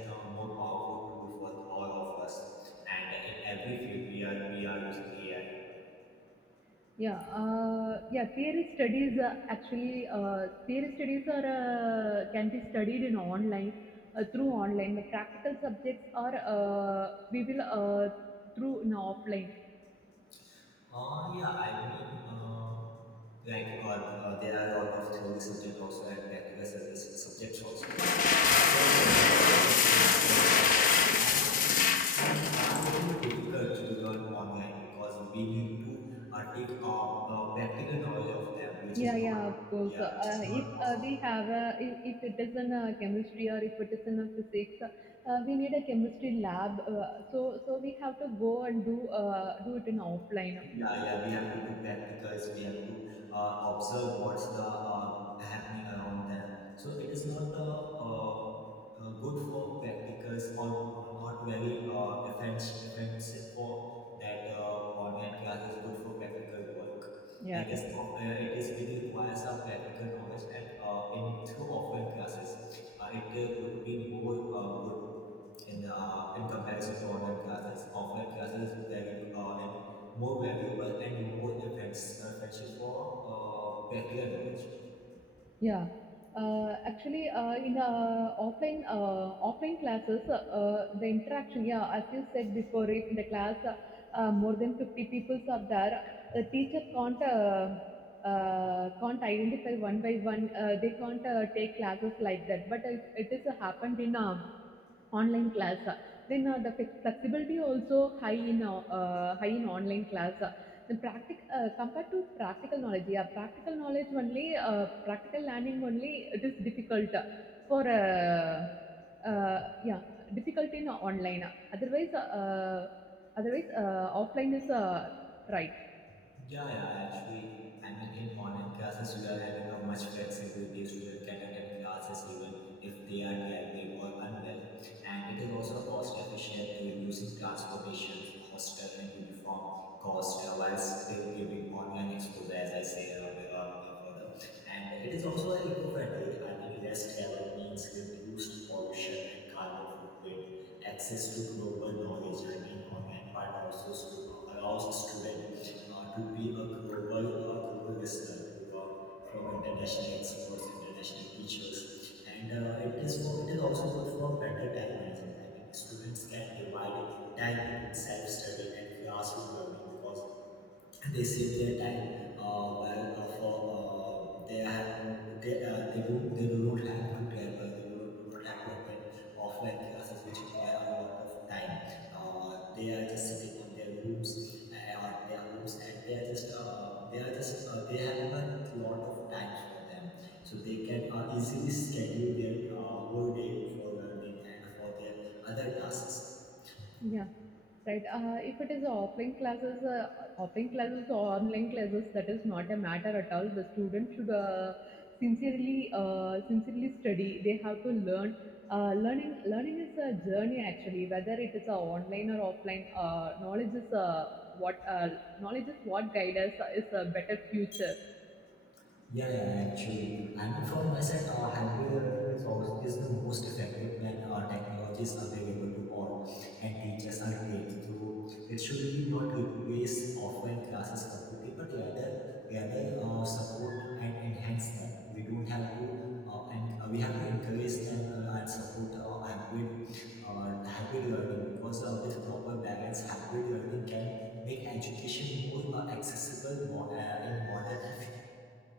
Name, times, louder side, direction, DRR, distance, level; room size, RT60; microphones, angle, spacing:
voice 1, 0.0-2.4 2.8-5.5 20.9-22.8 23.4-30.5 31.1-31.5 32.1-36.0 36.3-39.3 39.9-40.1 40.4-40.9 50.7-53.0 53.3-55.1 55.4-56.5 56.8-58.4 59.0-59.9 60.2-63.8 64.2-66.9 67.5-74.9 75.7-79.7 80.1-84.5 126.4-127.4 127.8-132.5 132.8-139.7 140.0-149.9 150.2-150.4 150.8-158.9 159.2-167.0 167.4-170.2 171.0-172.1 172.4-179.0 179.3-195.1 195.4-196.2 196.6-196.7 217.7-217.8 219.1-220.1 220.3-228.1 228.5-232.1 232.5-235.9 236.3-244.1 244.4-248.1, equal, 65° left, -2 dB, 6.6 m, -38 dB
voice 2, 7.0-13.7 14.1-18.2 18.6-19.5 39.0-44.9 45.2-50.6 67.4-67.8 85.6-85.9 86.3-96.1 96.3-97.8 98.2-104.5 105.1-106.0 106.3-110.5 110.9-111.2 111.5-117.3 117.7-118.7 119.2-122.9 123.4-125.1 125.5-125.7 197.0-197.3 197.9-208.3 208.7-218.0, right 1 dB, 10° right, 4 dB, 0.6 m, -34 dB
sound 1, 27.8-33.4, left 5 dB, 45° left, 1.0 m, -25 dB
27.5 x 26.5 x 6.5 m, 2.6 s
head